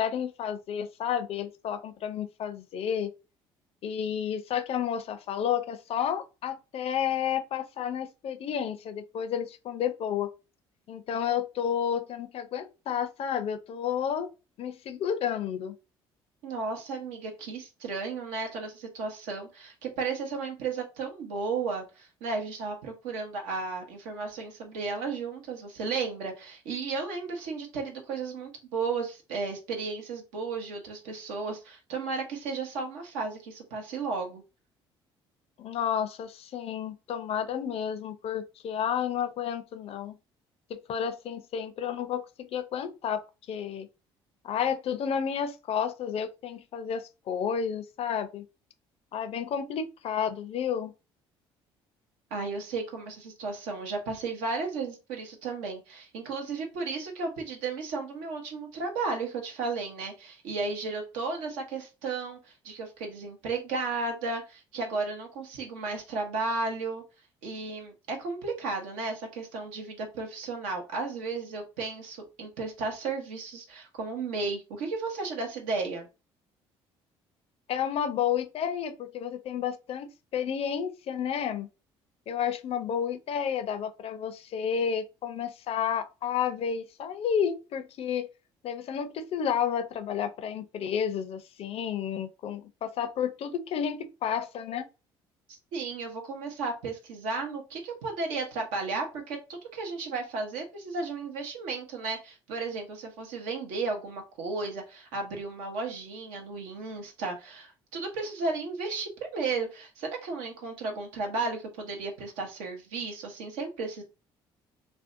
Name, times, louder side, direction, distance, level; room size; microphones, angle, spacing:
voice 1, 0.0-3.1 3.8-10.3 10.9-14.3 14.6-15.8 35.6-40.2 40.7-43.9 44.4-48.4 49.1-50.9 77.7-81.7 82.3-88.3 88.6-94.8, left 8 dB, 55° left, 0.4 m, -31 dB
voice 2, 16.4-34.4 52.3-67.0 67.4-76.1 95.5-114.0, right 4 dB, 80° right, 0.8 m, -34 dB
2.6 x 2.1 x 2.5 m
hypercardioid pair, 65°, 12 cm